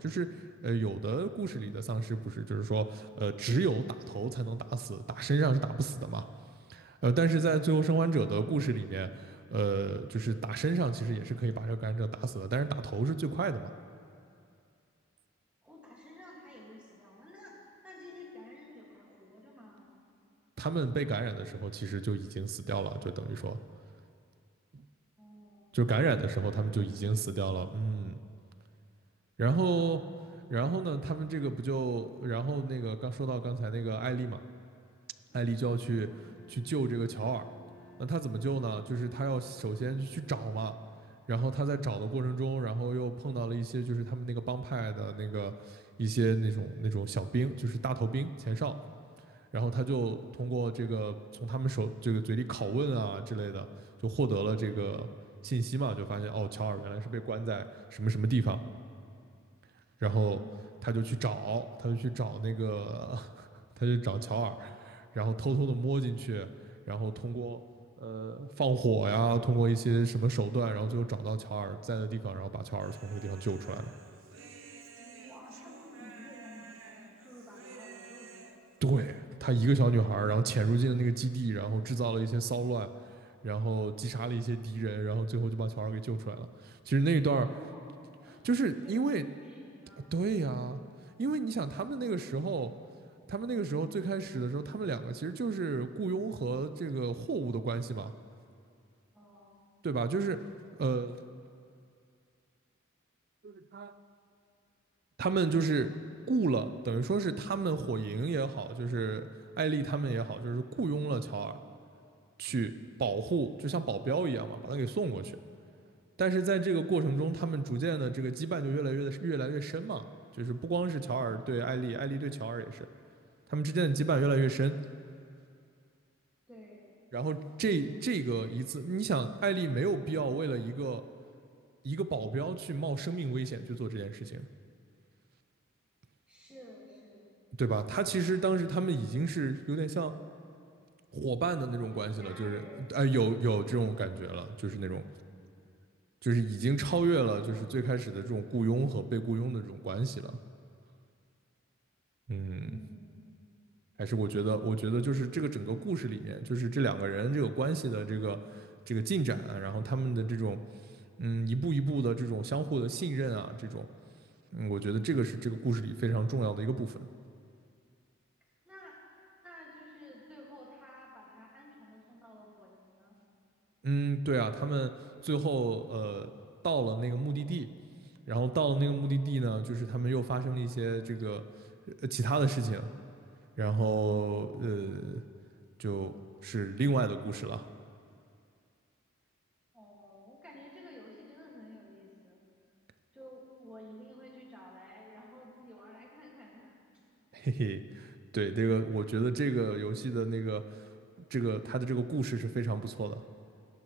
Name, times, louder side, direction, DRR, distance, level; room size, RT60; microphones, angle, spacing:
voice 1, 0.0-6.3 6.7-13.7 20.6-23.6 24.7-24.8 25.7-28.2 29.4-30.0 30.5-34.4 35.3-36.1 36.5-37.4 38.0-40.7 41.3-48.7 49.5-51.2 51.4-53.7 54.0-55.1 55.4-57.7 57.9-58.6 60.0-60.4 60.8-63.5 63.8-66.5 66.9-67.6 68.0-73.9 78.8-82.9 83.4-87.5 88.4-89.2 90.1-90.8 91.2-92.7 93.3-98.1 99.8-100.4 100.8-101.2 103.4-103.9 105.2-105.9 106.3-109.3 109.6-111.5 112.4-112.7 113.0-115.4 116.2-120.0 120.4-122.9 123.5-124.8 127.1-131.0 131.8-134.5 137.6-140.1 141.1-142.6 142.9-145.0 146.2-150.4 152.3-152.7 154.0-160.6 161.2-163.9 164.5-167.1 173.8-174.9 175.2-176.3 176.6-177.7 178.3-181.4 181.9-182.9 183.6-185.2 185.8-186.1 186.4-187.6 197.3-200.6 201.3-203.2, right 4 dB, 45° right, 12 dB, 0.4 m, -31 dB
voice 2, 7.1-8.0 15.6-19.9 25.2-25.9 26.5-27.4 40.6-40.7 60.3-60.8 75.2-78.5 87.4-87.9 88.2-88.5 88.8-90.4 99.1-99.6 126.5-126.9 136.3-137.4 141.9-143.9 152.6-153.3 168.7-169.1 169.4-173.2 183.4-183.5 189.7-192.4 193.1-197.0, left 1 dB, 5° right, -4 dB, 1.9 m, -52 dB
Bowed string instrument, 35.3-41.2, equal, 50° left, 3.4 m, -56 dB
Human voice, 72.8-79.2, right 5 dB, 75° right, 0.7 m, -52 dB
19.0 x 11.0 x 3.1 m, 2.4 s
head